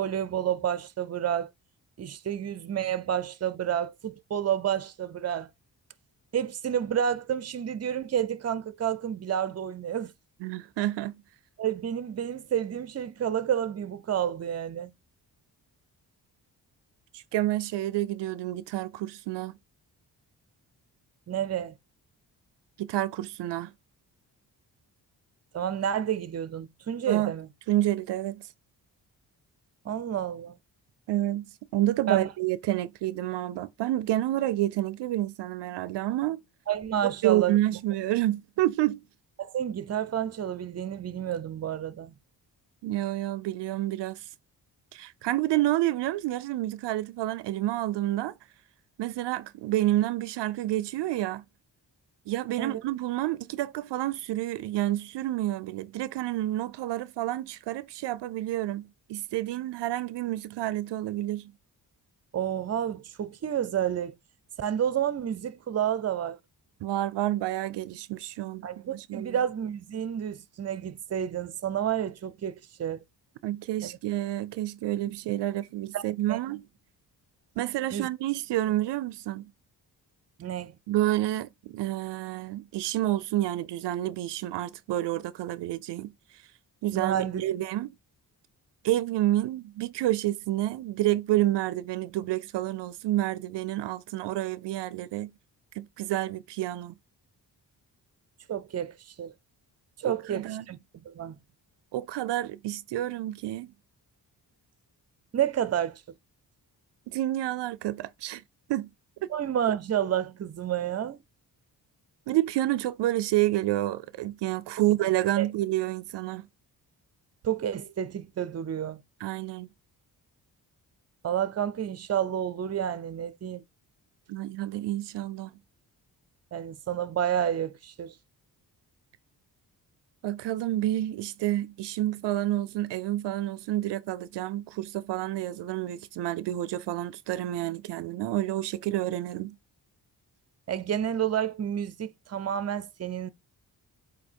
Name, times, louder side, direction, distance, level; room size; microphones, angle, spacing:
voice 1, 0.0-1.5 2.0-5.5 6.3-10.1 11.6-14.9 21.3-21.7 25.5-27.5 29.8-30.6 32.1-32.3 36.7-37.6 39.4-42.1 52.6-52.8 62.3-64.2 64.6-66.4 68.6-73.0 73.8-73.9 75.9-76.0 76.3-76.4 77.9-78.1 80.4-80.7 86.9-87.4 98.5-99.3 100.0-101.4 105.3-106.0 109.3-111.2 114.8-114.9 115.4-115.5 117.4-119.0 121.2-123.6 126.5-128.1 140.7-143.3, right 9 dB, 40° right, 0.6 m, -30 dB
voice 2, 10.4-11.2 17.1-19.5 22.8-23.7 27.1-27.3 27.7-28.4 31.1-31.5 31.7-36.4 37.0-39.0 42.8-44.2 44.9-48.4 49.0-51.4 52.3-61.5 66.8-68.7 68.9-69.4 73.4-76.6 77.6-79.5 80.9-86.1 86.8-87.9 88.8-95.3 95.8-96.9 100.0-100.7 101.9-103.7 107.1-108.4 108.7-108.9 109.2-109.3 112.3-116.4 119.2-119.7 124.3-125.5 130.2-139.6, right 14 dB, 90° right, 0.5 m, -29 dB
8.1 x 2.8 x 4.5 m
cardioid pair, 90°, 40 cm